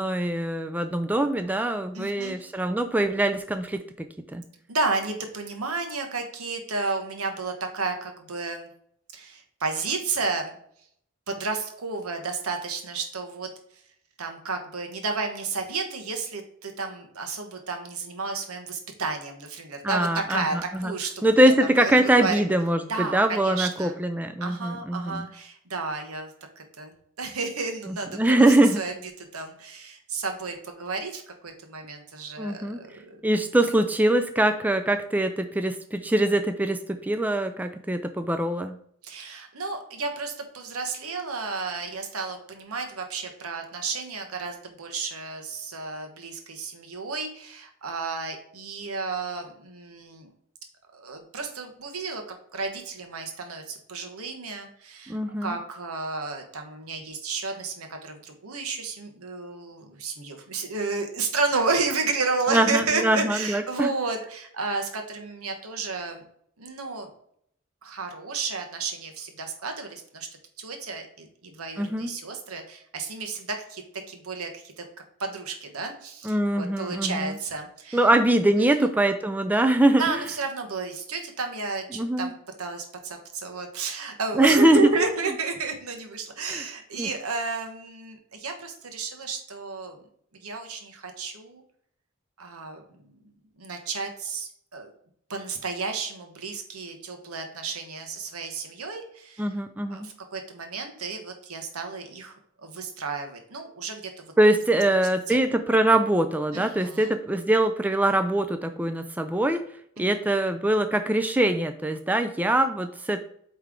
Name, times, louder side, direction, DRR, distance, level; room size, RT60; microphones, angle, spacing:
voice 1, 0.0-3.8 4.3-4.4 19.8-20.9 21.2-25.3 27.9-28.8 32.4-32.8 33.2-38.8 55.1-55.6 62.5-63.9 71.8-72.2 76.2-77.4 77.9-80.2 81.9-82.3 84.4-84.9 86.5-86.6 87.0-87.1 99.4-100.1 104.4-109.6 110.0-113.2, right 1 dB, 10° right, 8 dB, 0.3 m, -23 dB
voice 2, 1.9-2.4 4.7-8.7 9.1-10.6 11.3-13.5 14.2-21.9 22.2-22.3 22.9-23.9 24.4-26.3 26.6-26.9 27.2-28.5 28.8-33.2 39.0-50.3 50.9-66.2 66.6-67.1 67.8-70.3 70.6-74.8 75.2-78.0 78.6-78.9 80.0-90.0 90.4-91.6 92.4-93.2 93.6-94.9 95.3-99.5 99.9-102.3 102.6-104.3 105.3-105.4 106.5-107.2 110.0-110.2, right 4 dB, 90° right, 5 dB, 1.2 m, -32 dB
8.3 x 3.3 x 3.7 m, 0.66 s
head